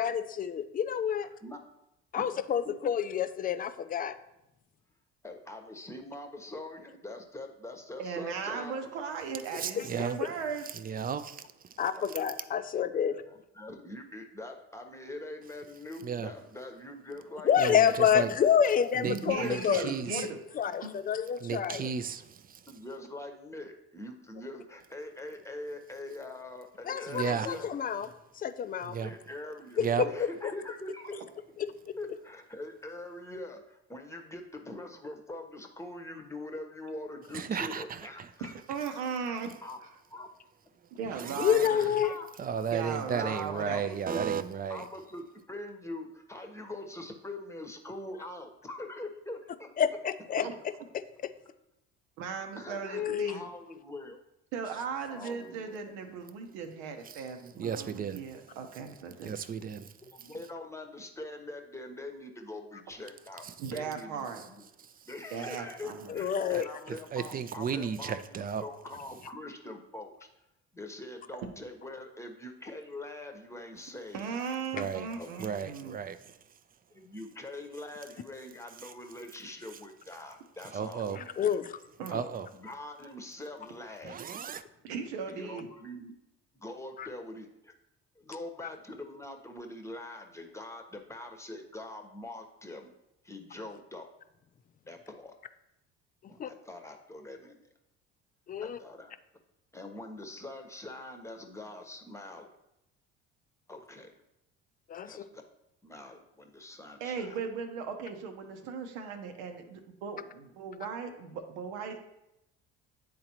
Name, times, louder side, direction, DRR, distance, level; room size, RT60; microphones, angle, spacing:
voice 1, 0.0-1.3 2.1-4.2 9.7-9.9 11.8-13.2 17.4-20.2 20.5-21.9 26.8-29.0 29.8-30.1 30.4-30.5 31.6-32.0 41.4-42.1 49.8-50.4 50.9-51.3 52.9-53.4 66.1-66.7 81.2-81.7 87.0-87.1 96.2-96.5 98.5-98.8 104.9-105.2, left 8 dB, 30° left, 12 dB, 0.4 m, -28 dB
voice 2, 5.2-8.7 11.9-12.3 13.3-17.8 18.1-18.3 19.2-19.9 22.7-27.7 29.0-31.2 32.0-38.5 39.6-39.8 40.1-40.3 41.6-42.3 43.2-44.2 44.7-49.7 52.6-54.2 55.1-55.9 60.1-64.7 65.1-70.3 70.7-74.3 75.2-75.5 76.9-81.6 82.1-84.2 85.3-86.1 86.5-87.7 88.2-92.9 93.2-94.0 94.9-95.3 96.3-97.7 98.6-99.1 99.7-102.5 103.7-104.1 105.0-105.4 105.8-107.4, left 1 dB, 10° left, 4 dB, 0.9 m, -43 dB
voice 3, 8.0-10.6 19.0-20.4 20.8-20.9 38.7-39.5 39.8-39.9 40.9-41.9 42.7-43.8 50.4-50.5 52.2-53.4 54.5-59.3 63.6-64.4 65.3-66.1 74.1-76.0 82.0-82.2 84.8-85.7 107.0-112.0, right 6 dB, 85° right, 5 dB, 0.9 m, -37 dB
voice 4, 9.5-10.2 10.7-11.8 16.0-16.3 17.6-18.3 19.0-20.3 21.4-22.7 27.1-27.5 28.8-29.1 29.8-30.0 37.3-38.3 41.1-41.7 42.4-44.9 57.1-57.2 57.5-58.2 59.2-60.3 63.4-63.5 64.8-65.1 66.5-68.7 74.7-75.1 75.4-76.4 78.8-78.9 80.7-81.2 82.1-82.5 84.0-84.6, right 7 dB, 30° right, 11 dB, 0.4 m, -34 dB
9.3 x 3.8 x 2.9 m, 0.87 s
supercardioid pair, 75°, 32 cm